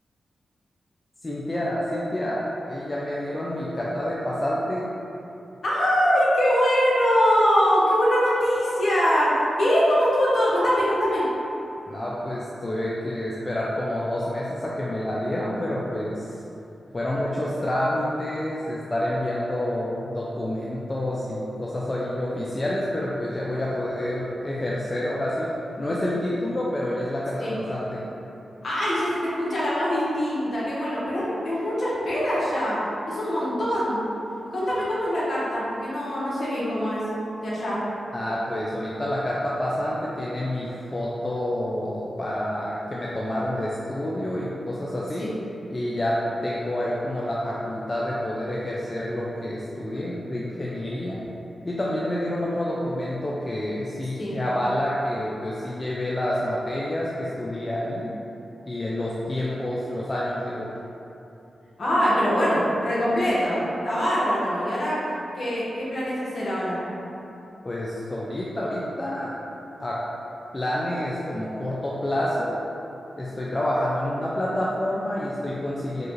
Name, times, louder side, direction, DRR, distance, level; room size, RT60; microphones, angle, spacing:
voice 1, 1.2-4.9 11.9-16.4 16.9-25.5 25.8-28.0 38.1-45.3 45.7-46.2 46.4-51.2 51.6-58.1 58.6-60.7 67.6-69.3 69.8-70.0 70.5-72.6 73.2-76.1, left 1 dB, 30° left, -6 dB, 0.5 m, -28 dB
voice 2, 5.6-11.2 27.4-27.6 28.6-32.8 33.1-34.0 34.5-37.0 37.4-37.8 45.2-45.3 54.2-54.3 61.8-63.6 63.8-65.0 65.3-66.8, equal, 60° left, -8 dB, 1.2 m, -23 dB
4.8 x 2.4 x 3.1 m, 2.9 s
cardioid pair, 55°, 0 cm